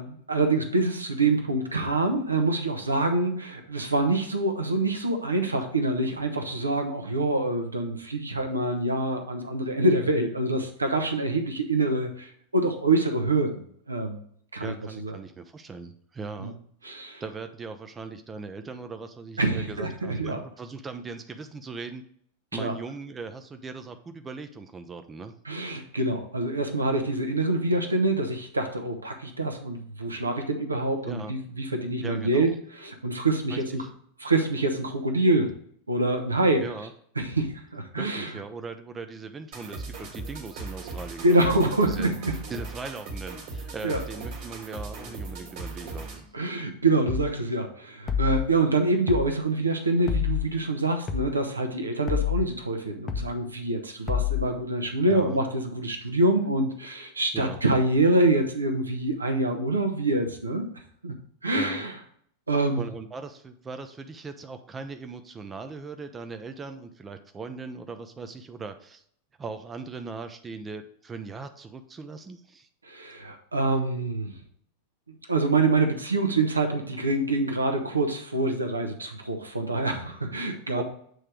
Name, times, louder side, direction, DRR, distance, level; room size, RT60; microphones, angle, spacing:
voice 1, 0.0-14.2 14.5-15.1 16.4-16.5 16.8-17.2 19.4-20.4 22.5-22.7 25.4-33.8 34.2-35.5 35.9-36.6 37.2-38.4 41.2-42.3 43.8-44.0 46.3-60.7 61.0-61.1 61.4-62.0 62.5-62.9 72.8-74.3 75.3-80.8, right 2 dB, 80° right, 5 dB, 0.8 m, -26 dB
voice 2, 14.6-16.6 17.2-22.0 22.5-25.3 31.0-31.3 32.0-32.6 33.5-33.9 36.6-36.9 37.9-42.1 42.5-46.3 55.1-55.4 57.3-57.6 61.5-61.8 62.8-69.0 69.4-72.7 80.8-80.9, right 4 dB, 15° right, 8 dB, 0.5 m, -39 dB
sound 1, 39.5-46.3, right 3 dB, 45° right, 1.7 m, -38 dB
sound 2, 47.1-47.3 48.1-48.5 49.1-49.3 50.1-50.5 51.1-51.3 52.1-52.5 53.1-53.3 54.1-54.5, left 9 dB, 25° left, 0.8 m, -27 dB
7.7 x 3.3 x 4.9 m, 0.64 s
figure-of-eight pair, 90°, 0 cm